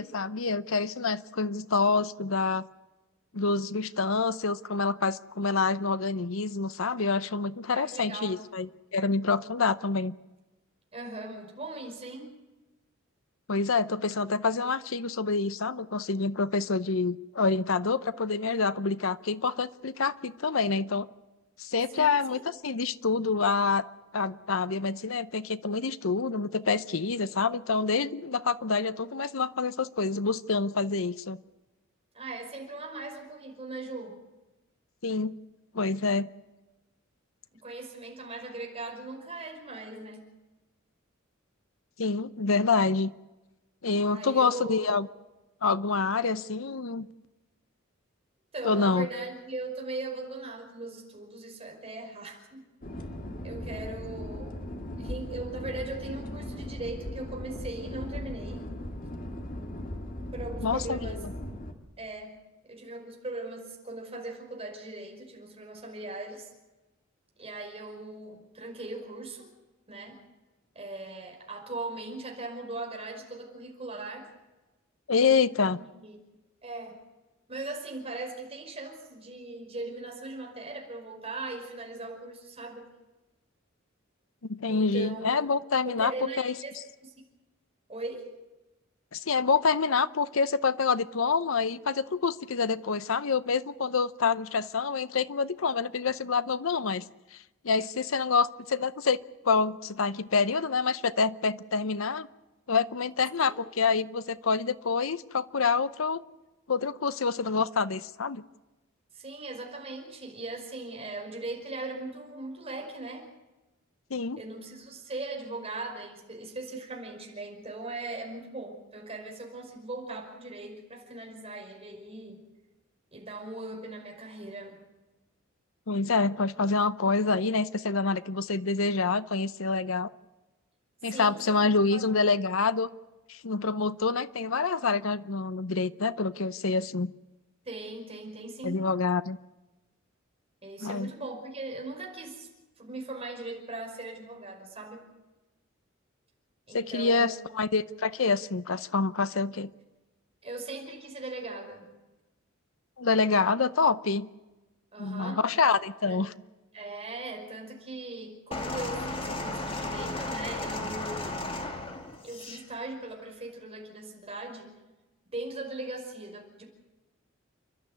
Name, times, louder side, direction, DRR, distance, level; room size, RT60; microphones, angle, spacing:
voice 1, 0.0-2.7 3.3-10.1 13.5-21.1 21.6-23.8 24.1-31.4 35.0-35.3 35.7-36.3 42.0-43.1 43.8-45.1 45.6-47.1 48.6-49.1 60.6-61.1 75.1-75.8 84.5-86.5 89.1-97.0 97.6-99.2 99.4-102.3 102.7-106.2 106.7-108.4 114.1-114.4 125.9-130.1 131.0-132.9 133.3-137.1 138.6-139.4 140.8-141.1 146.7-149.7 153.0-154.3 155.0-156.3, left 4 dB, 80° left, 16 dB, 0.8 m, -27 dB
voice 2, 7.7-8.4 10.9-12.3 21.9-22.4 32.1-34.2 37.5-40.3 44.0-44.9 46.3-46.4 48.5-52.7 53.4-54.6 55.0-58.7 60.3-61.2 62.0-66.5 67.4-69.5 69.9-70.2 70.8-74.3 75.6-76.2 76.6-77.0 77.5-82.9 84.7-85.5 85.9-86.8 87.0-87.1 87.9-88.3 103.3-103.7 109.1-113.3 114.4-122.4 123.1-124.9 131.1-132.3 137.7-138.8 140.6-142.5 142.8-145.1 146.7-147.3 150.4-151.9 154.9-155.4 156.1-156.3 156.7-161.5 162.2-164.7 165.3-166.7, right 2 dB, 30° right, 1 dB, 5.4 m, -39 dB
sound 1, 52.8-61.7, left 1 dB, 45° left, 2.1 m, -38 dB
sound 2, 158.5-162.6 163.5-163.6, left 2 dB, 25° left, 2.4 m, -35 dB
29.0 x 12.5 x 9.4 m, 1.1 s
head